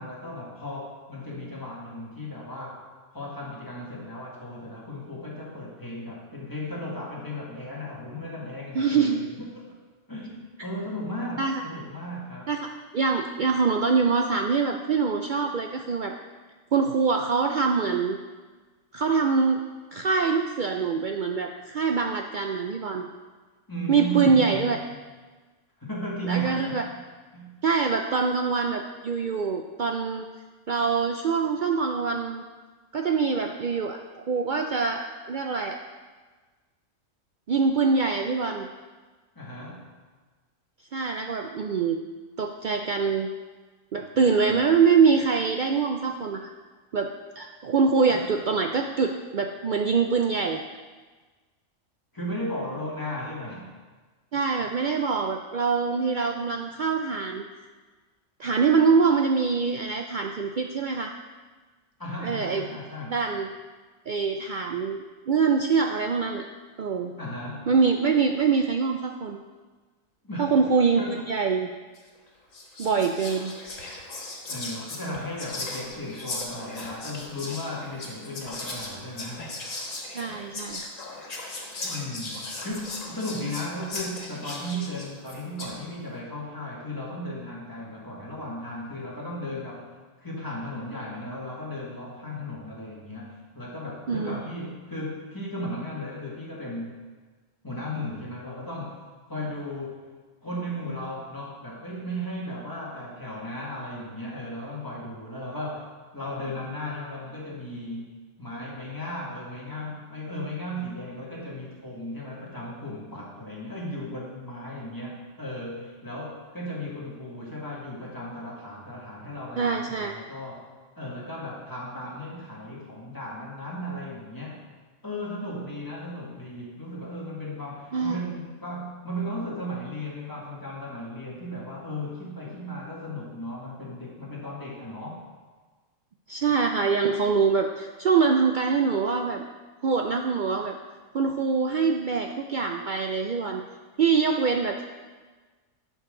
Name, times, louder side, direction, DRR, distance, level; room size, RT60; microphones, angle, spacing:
voice 1, 0.0-2.9 3.1-9.3 9.5-9.7 10.1-12.5 23.7-24.8 25.8-26.9 27.3-27.6 39.4-39.9 48.1-48.3 52.1-53.7 62.0-63.2 67.2-67.7 70.2-70.6 71.0-71.2 74.5-79.5 81.9-89.9 90.2-96.9 97.6-99.0 99.3-100.1 100.4-105.9 106.1-108.1 108.4-120.7 121.0-124.6 125.0-135.2, equal, 15° left, -5 dB, 1.9 m, -35 dB
voice 2, 8.7-9.2 11.4-11.6 12.5-12.6 12.9-16.1 16.7-18.2 18.9-19.6 19.9-23.1 23.9-24.8 26.2-26.8 27.6-30.2 30.7-32.4 32.9-35.8 37.5-38.7 40.9-42.0 42.4-43.3 43.9-46.5 46.9-47.1 47.4-50.6 54.3-57.4 58.4-61.1 62.2-62.6 63.1-63.5 64.1-66.4 66.8-67.1 67.7-69.4 70.4-71.7 72.8-73.5 80.1-80.9 94.1-94.4 119.6-120.1 127.9-128.2 136.3-139.4 139.8-140.8 141.1-143.6 144.0-144.9, right 5 dB, 70° right, 3 dB, 0.4 m, -24 dB
Whispering, 72.0-72.2 72.5-85.8, left 2 dB, 75° left, 1.9 m, -38 dB
11.5 x 6.4 x 3.8 m, 1.4 s
omnidirectional pair, 1.4 m